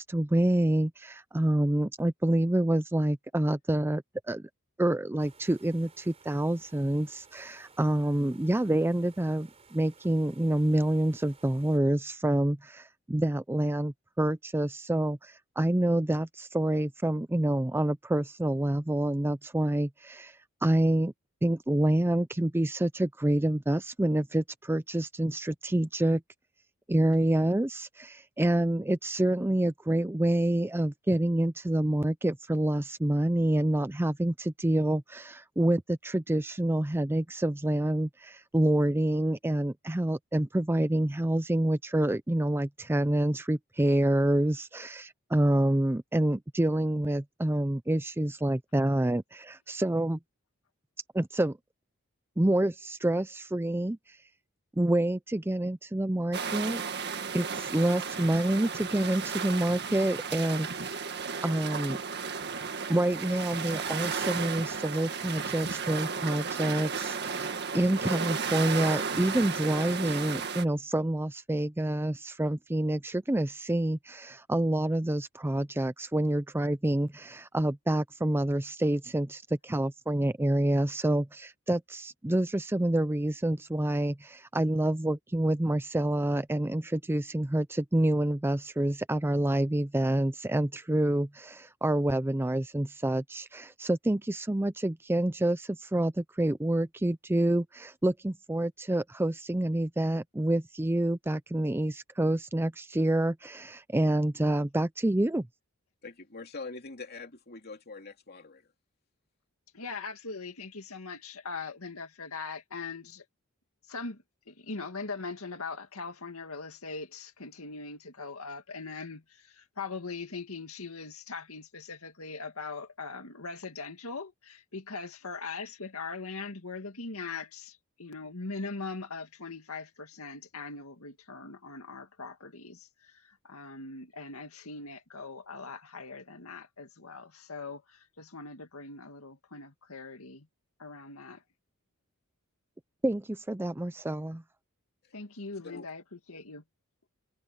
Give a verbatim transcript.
away. Um, I believe it was like uh, the uh, or like two in the two thousands. Um, yeah, they ended up making you know millions of dollars from that land purchase. So I know that story from you know on a personal level, and that's why I think land can be such a great investment if it's purchased in strategic areas. And it's certainly a great way of getting into the market for less money and not having to deal with the traditional headaches of land lording and how and providing housing, which are, you know, like tenants, repairs, um, and dealing with um, issues like that. So it's a more stress-free way to get into the market. It's less money to get into the market, and um, right now there are so many solar projects, wind projects in California. Even driving, you know, from Las Vegas, from Phoenix, you're going to see a lot of those projects when you're driving uh, back from other states into the California area. So that's those are some of the reasons why I love working with Marcella and introducing her to new investors at our live events and through our webinars and such. So thank you so much again, Joseph, for all the great work you do. Looking forward to hosting an event with you back in the East Coast next year. And uh, back to you. Thank you. Marcella, anything to add before we go to our next moderator? Yeah, absolutely. Thank you so much, uh, Linda, for that. And some, you know, Linda mentioned about California real estate continuing to go up, and I'm probably thinking she was talking specifically about um, residential, because for us with our land, we're looking at, you know, minimum of twenty-five percent annual return on our properties. Um, and I've seen it go a lot higher than that as well. So just wanted to bring a little point of clarity around that. Thank you for that, Marcella. Thank you, so, Linda. I appreciate you.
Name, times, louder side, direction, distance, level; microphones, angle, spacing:
voice 1, 0.0-4.4 4.8-20.3 20.6-21.1 21.4-26.2 26.9-50.2 51.1-51.6 52.4-54.0 54.8-56.8 57.3-61.1 61.4-62.0 62.9-105.5 143.0-144.4, right 1 dB, 10° right, 0.5 m, -27 dB
sound 1, 5.2-11.8, right 4 dB, 30° right, 4.2 m, -58 dB
sound 2, 56.3-70.6, right 5 dB, 50° right, 1.9 m, -34 dB
voice 2, 106.0-108.7 145.0-145.1 145.6-145.9, left 3 dB, 45° left, 2.7 m, -44 dB
voice 3, 109.7-113.2 113.9-140.5 140.8-141.4 145.1-146.0 146.3-146.6, left 4 dB, 75° left, 2.2 m, -41 dB
head